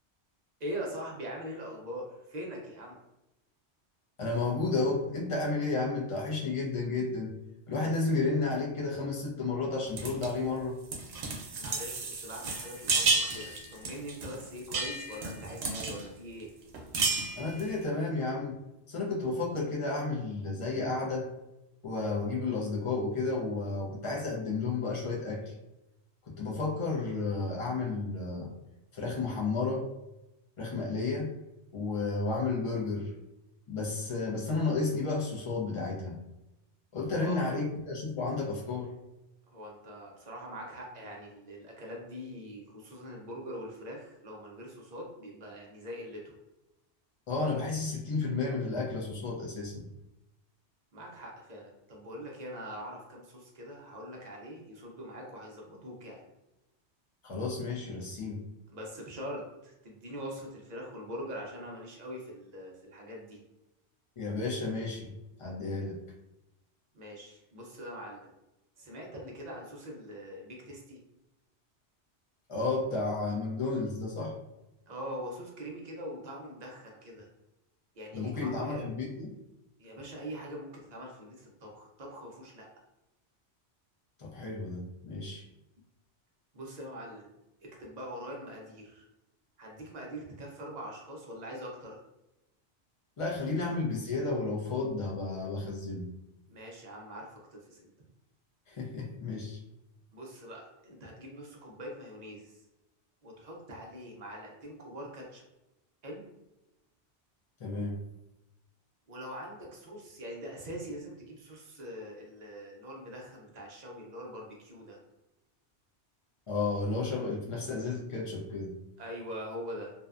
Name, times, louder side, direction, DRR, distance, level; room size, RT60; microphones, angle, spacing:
voice 1, 0.6-3.0 11.6-16.5 37.2-37.6 39.5-46.4 50.9-56.2 58.7-63.4 66.9-68.3 68.8-71.0 74.9-77.3 77.9-78.9 79.8-82.7 86.5-87.3 87.6-89.1 89.6-92.0 96.5-97.9 100.1-102.6 103.2-105.4 106.0-106.3 109.1-115.0 119.0-119.9, equal, 50° right, -1 dB, 0.5 m, -43 dB
voice 2, 4.2-7.3 7.7-10.8 17.4-18.6 18.9-21.3 21.8-25.5 26.3-28.5 28.9-29.9 30.6-31.4 31.7-33.1 33.7-36.2 36.9-38.9 47.3-49.8 57.2-58.4 64.2-65.1 65.4-66.0 72.5-74.4 78.1-79.3 84.2-85.4 93.2-96.1 98.7-99.6 107.6-108.0 116.5-118.7, left 3 dB, 50° left, -2 dB, 0.4 m, -32 dB
sound 1, 10.0-10.3 10.8-16.0 16.4-16.5 16.7-17.7, right 4 dB, 75° right, 0.9 m, -32 dB
2.6 x 2.1 x 2.4 m, 0.93 s
omnidirectional pair, 1.2 m